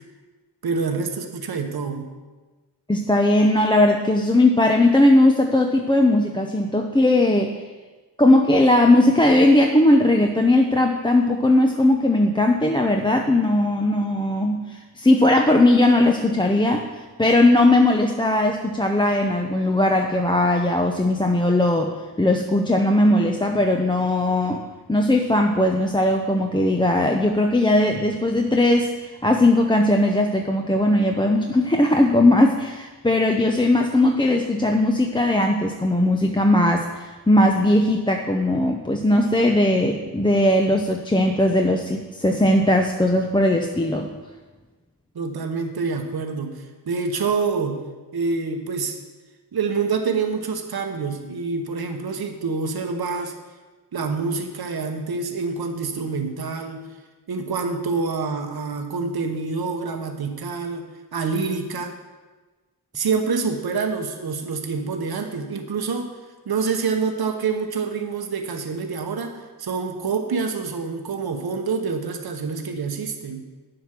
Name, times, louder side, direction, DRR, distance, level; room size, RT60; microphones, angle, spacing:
voice 1, 0.6-2.1 45.1-47.8 48.1-49.0 49.5-53.3 53.9-56.9 57.3-60.9 61.1-61.9 62.9-66.1 66.5-73.4, right 4 dB, 60° right, 4 dB, 1.1 m, -26 dB
voice 2, 2.9-7.6 8.2-21.9 22.2-24.6 24.9-28.9 29.2-44.1, left 1 dB, 10° left, 2 dB, 0.7 m, -18 dB
9.2 x 7.7 x 5.9 m, 1.3 s
wide cardioid pair, 80°, 42 cm